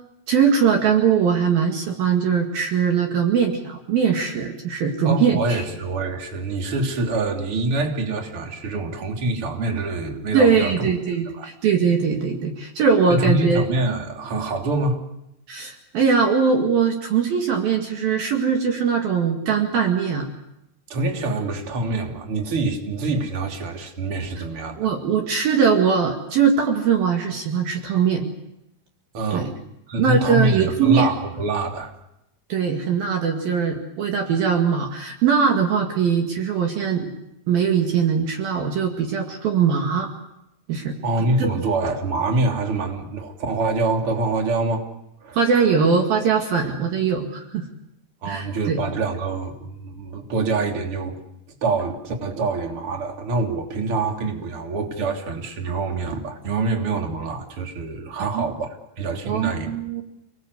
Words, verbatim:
其实除了干锅，我还蛮喜欢就是吃那个面条、面食，就是煮哦，面食。我也是，我也是。你是吃呃，你应该比较喜欢吃这种重庆小面之类，味道比较对重的，对对对吧？对对对对对，就是我那重感觉，庆小面很好做吗？哎呀，我我重庆小面其实是不是就是那种干拌面啊？重庆小面不是汤面吗？你自己你自己平常喜欢吃的面是怎么样的？我我吃的我就是大部分我还是喜欢吃汤面，对，嗯，那它那个汤面有油封面，分辣和不辣的。对，很辣的，就是味道比较麻。辣的话可以，其实我现在没有以前能吃辣，我就比较注重麻，就是哦，你怎么做呀？麻面还是蛮放花椒，多放花椒吗？花椒油、花椒粉我都有。啊，你就对，把这两个嗯多加一点，就倒再倒一点麻的。那我平常跟你不一样，我比较喜欢吃牛肉面吧，牛肉面没有那么辣，就是还好吧，比较清淡一点。哦，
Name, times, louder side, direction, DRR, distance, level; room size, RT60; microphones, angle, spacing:
voice 1, 0.3-5.6 10.3-13.7 15.5-20.3 24.8-28.3 29.3-29.5 30.0-31.1 32.5-37.1 37.5-40.1 40.7-41.0 41.4-41.5 45.3-47.7 48.3-48.8 58.4-58.5 59.3-60.0, right 6 dB, 60° right, 3 dB, 3.7 m, -21 dB
voice 2, 5.0-10.7 11.4-11.5 13.1-15.0 20.9-24.9 29.1-29.5 29.9-31.9 41.0-44.8 45.2-45.4 48.2-51.2 51.6-58.7 59.0-59.7, right 3 dB, 35° right, 2 dB, 3.6 m, -25 dB
29.5 x 20.0 x 8.2 m, 0.85 s
omnidirectional pair, 4.9 m